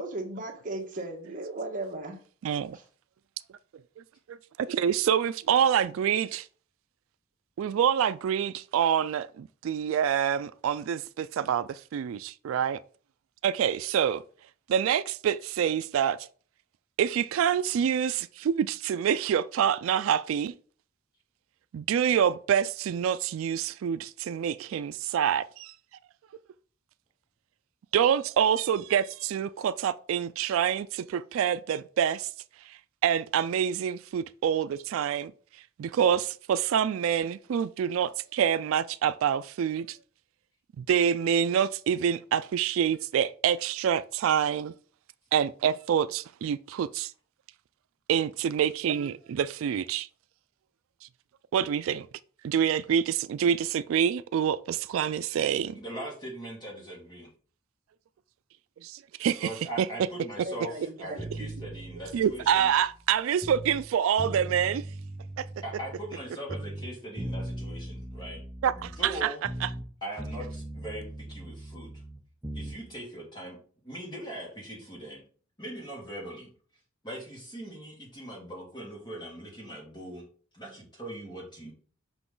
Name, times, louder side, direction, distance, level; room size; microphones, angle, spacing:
voice 1, 0.0-2.2 2.7-2.8 60.4-61.2 61.6-61.7, right 2 dB, 40° right, 1.4 m, -36 dB
voice 2, 2.4-2.8 4.3-6.5 7.6-12.8 13.4-14.2 14.7-16.2 17.0-20.5 21.7-25.7 27.9-32.3 32.7-35.3 35.8-40.0 40.8-44.7 45.3-47.1 48.1-50.1 51.5-52.1 52.4-55.8 58.8-59.5 59.8-59.9 62.1-64.8 65.4-65.5 68.6-69.3 69.6-69.7, right 8 dB, 70° right, 0.3 m, -26 dB
voice 3, 55.7-57.3 59.4-62.7 65.6-68.4 68.8-69.4 70.0-72.0 72.5-73.6 73.8-75.2 75.6-76.5 77.0-80.2 80.5-81.7, right 1 dB, 20° left, 2.7 m, -40 dB
sound 1, 61.2-63.9 64.2-66.2 66.5-69.9 70.2-72.8, right 1 dB, 10° right, 0.6 m, -39 dB
6.0 x 5.7 x 3.8 m
head